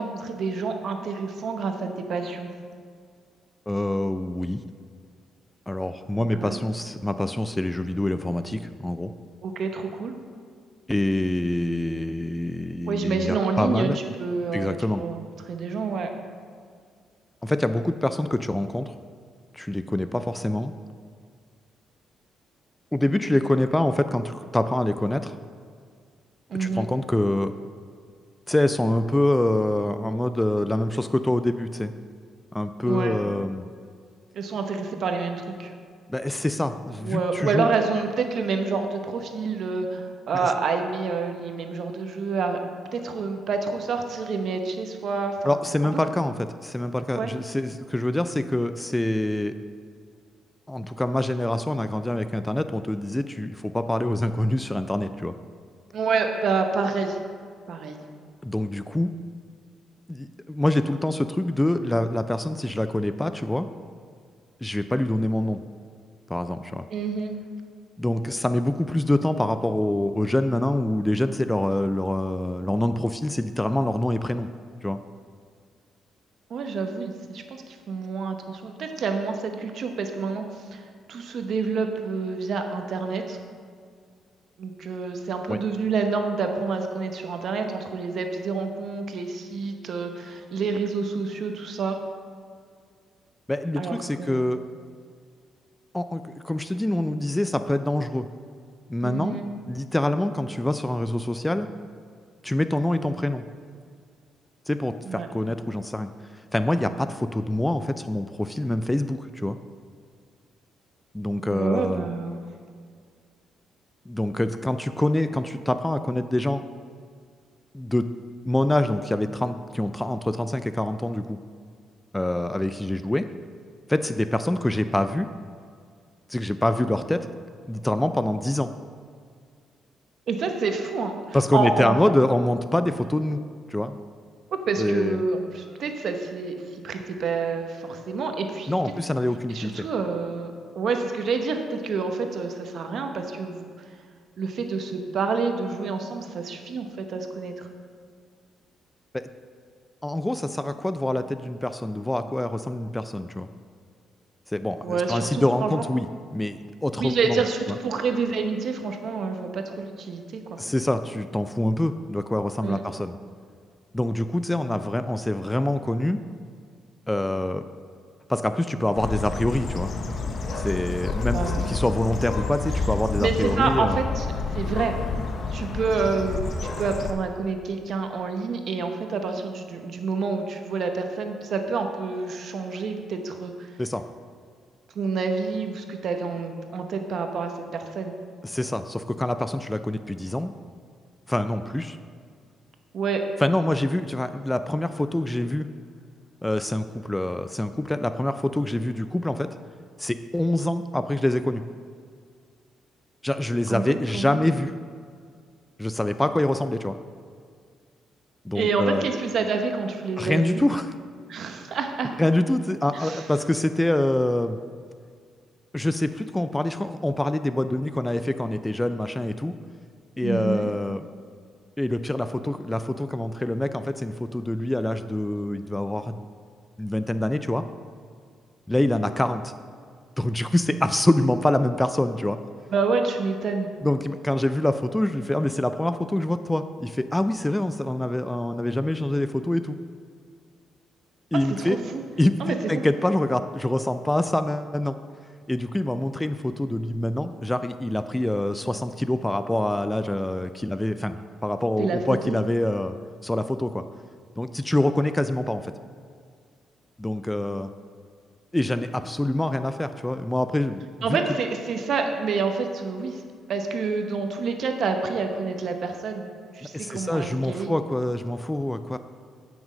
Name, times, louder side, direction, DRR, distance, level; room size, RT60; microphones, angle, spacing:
voice 1, 0.0-2.5 6.2-6.6 9.4-10.1 12.8-13.9 14.2-16.1 26.5-26.9 32.8-33.2 34.3-35.7 36.9-42.6 42.8-45.6 47.1-47.3 55.9-57.2 57.7-58.0 66.9-67.4 76.5-80.5 80.7-83.4 84.6-92.0 93.8-94.4 99.0-99.4 105.0-105.3 111.5-112.4 130.3-132.0 134.5-138.8 139.5-143.9 144.4-147.7 154.8-155.8 157.0-160.6 162.6-162.8 171.3-171.7 173.2-174.3 174.5-174.9 175.5-183.7 184.9-188.1 192.9-193.2 203.7-204.5 208.5-210.6 211.3-212.1 212.9-213.2 220.2-220.7 232.7-233.7 241.5-242.0 242.4-242.8 251.8-252.4 261.0-263.2 263.5-266.2 266.5-267.7, right 4 dB, 60° right, 5 dB, 0.9 m, -28 dB
voice 2, 3.7-4.6 5.7-9.1 10.9-14.0 14.5-15.0 17.4-18.9 19.5-20.7 22.9-25.3 26.6-27.5 28.5-31.9 32.5-33.7 36.1-37.7 40.4-40.5 45.4-46.3 46.6-49.5 50.7-55.3 58.4-59.1 60.1-63.7 64.6-65.6 66.3-66.8 68.0-74.5 74.8-75.0 85.5-85.6 93.5-94.7 95.9-98.3 98.9-99.4 99.7-101.7 102.4-103.4 104.7-106.1 106.5-109.6 111.1-112.1 114.1-116.6 117.7-118.1 118.5-121.4 122.1-123.3 123.9-125.3 126.3-127.3 127.7-128.7 131.3-133.4 133.7-134.0 134.8-135.2 138.7-139.9 150.0-153.5 154.5-157.4 160.6-163.2 163.9-166.2 167.1-167.6 168.3-169.9 170.6-171.4 171.7-174.0 183.8-184.0 188.4-190.5 191.3-192.0 193.4-195.7 196.4-199.5 200.0-201.6 203.2-204.7 205.8-207.0 208.4-209.0 210.2-210.9 212.2-214.6 215.7-219.5 220.2-221.1 221.8-226.2 226.8-227.6 228.7-229.5 230.2-232.4 233.8-239.8 241.3-241.8 242.2-245.0 245.5-252.9 253.2-253.8 254.4-255.7 257.0-257.7 258.5-260.8 261.1-261.2 266.7-269.0, left 1 dB, 10° left, 10 dB, 0.4 m, -25 dB
Bird, 169.0-177.1, left 3 dB, 55° left, 0.8 m, -29 dB
9.2 x 6.2 x 5.1 m, 2.1 s
cardioid pair, 90°, 0 cm